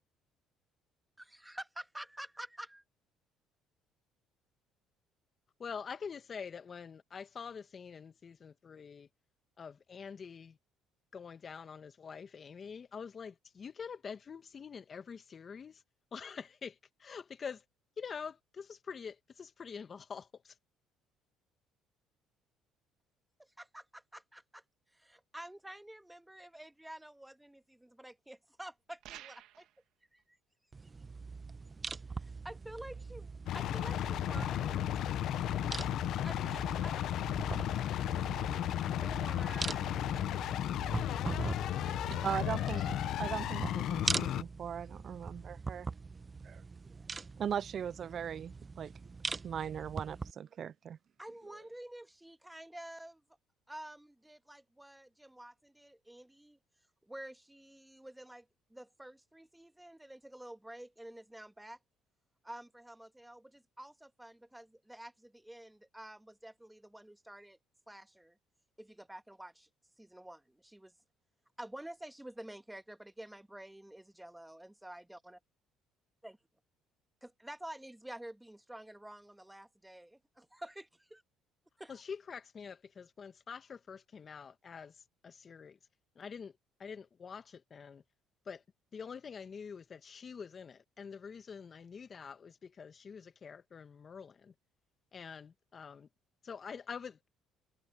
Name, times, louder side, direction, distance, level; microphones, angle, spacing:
voice 1, 1.2-2.8 23.4-24.6 24.9-29.7 30.1-30.4 32.2-34.8 36.2-37.9 39.0-39.9 41.9-42.6 46.8-47.0 51.2-53.2 53.7-56.6 57.1-58.4 58.7-61.8 62.4-67.6 67.9-68.4 68.8-69.7 70.0-70.9 71.6-75.4 76.2-76.4 77.2-80.8 81.1-81.2 81.8-81.9, right 1 dB, 5° right, 1.7 m, -49 dB
voice 2, 5.6-9.1 9.6-10.6 11.1-15.8 16.1-17.6 18.0-20.6 81.9-85.8 86.2-88.0 88.5-88.6 88.9-94.5 95.1-96.1 96.4-97.3, left 6 dB, 40° left, 1.9 m, -46 dB
sound 1, 29.0-29.8, right 14 dB, 75° right, 2.2 m, -50 dB
sound 2, 30.7-50.3, right 4 dB, 25° right, 0.9 m, -42 dB
sound 3, 33.5-44.4, left 12 dB, 65° left, 0.7 m, -34 dB
voice 3, 42.1-42.9 43.2-45.9 46.4-46.6 47.4-48.9 49.4-51.0, right 8 dB, 50° right, 0.3 m, -39 dB
supercardioid pair, 90°, 0 cm